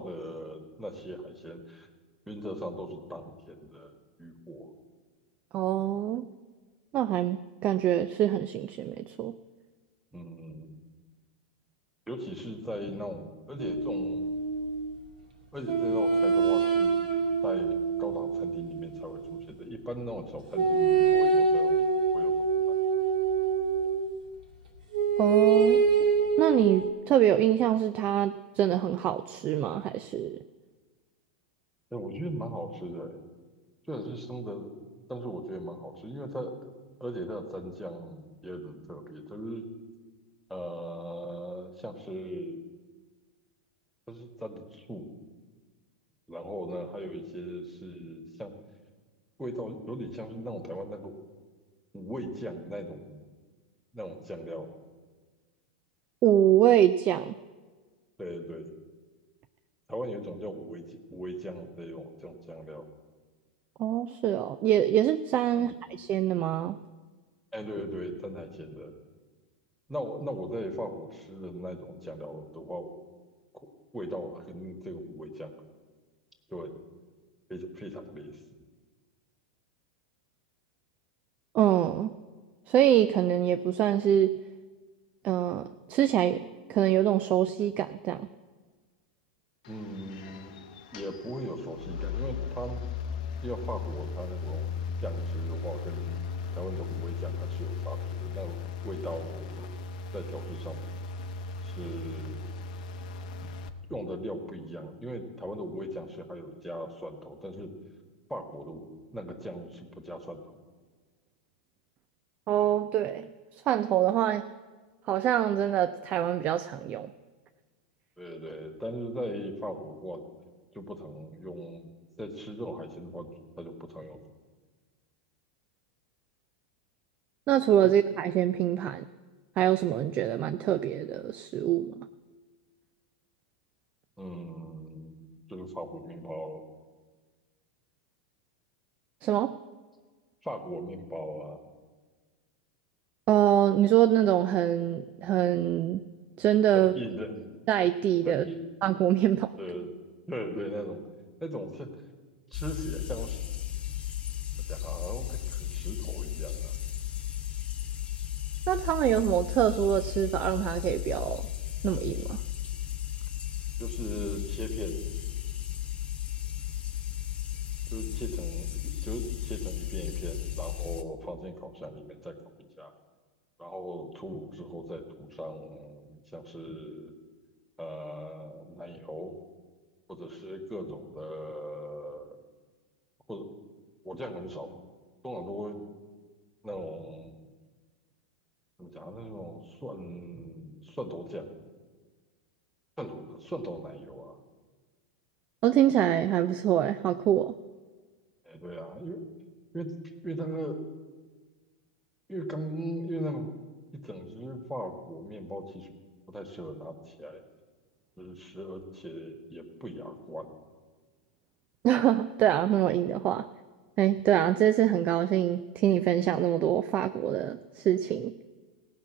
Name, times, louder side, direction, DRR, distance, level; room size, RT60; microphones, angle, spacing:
voice 1, 0.0-1.9 2.3-3.9 4.2-4.7 10.1-10.7 12.1-14.2 15.5-16.9 17.4-17.7 18.0-21.8 22.1-22.4 31.9-33.2 33.9-34.7 35.1-36.7 37.0-39.7 40.5-42.6 44.1-45.1 46.3-48.5 49.4-51.1 51.9-53.3 53.9-54.7 58.2-58.7 59.9-62.9 65.5-65.7 67.5-68.9 69.9-72.9 73.5-73.7 73.9-75.5 76.5-76.8 77.5-78.4 89.7-90.6 90.9-92.8 93.4-96.1 96.6-99.7 100.1-100.9 101.6-102.4 103.9-107.7 108.3-108.9 109.1-110.4 118.2-120.2 120.7-123.3 123.6-124.2 127.8-127.9 134.2-136.6 140.4-141.6 146.7-147.5 148.3-148.6 149.6-150.0 150.3-151.0 151.4-151.9 152.5-153.4 154.6-156.7 163.8-165.0 167.9-172.4 172.8-172.9 173.6-177.2 177.8-179.3 180.1-182.4 183.3-183.5 184.0-184.7 185.2-185.8 186.6-187.5 188.8-191.5 193.0-194.4 198.5-199.2 199.7-199.9 200.2-200.8 202.3-203.5 203.9-205.9 206.3-207.4 208.2-210.5, equal, ahead, 4 dB, 1.6 m, -39 dB
voice 2, 5.5-6.2 6.9-9.4 25.2-25.8 26.4-30.4 56.2-57.3 63.8-66.8 81.5-82.1 82.7-84.4 85.2-88.2 112.5-113.3 113.7-114.5 115.1-117.1 127.5-129.0 129.6-132.1 139.2-139.6 143.3-146.0 146.4-146.9 147.7-148.4 148.8-149.5 158.7-161.4 161.8-162.4 195.6-197.5 211.8-213.5 214.0-218.4, right 11 dB, 35° right, 10 dB, 0.4 m, -25 dB
sound 1, 13.6-15.0 15.7-19.5 20.5-24.2 24.9-26.9, right 5 dB, 85° right, 2.2 m, -25 dB
sound 2, 89.6-103.7, left 5 dB, 70° left, 0.8 m, -36 dB
sound 3, 152.5-171.0, left 12 dB, 25° left, 0.8 m, -34 dB
17.0 x 5.8 x 7.3 m, 1.4 s
hypercardioid pair, 105°, 4 cm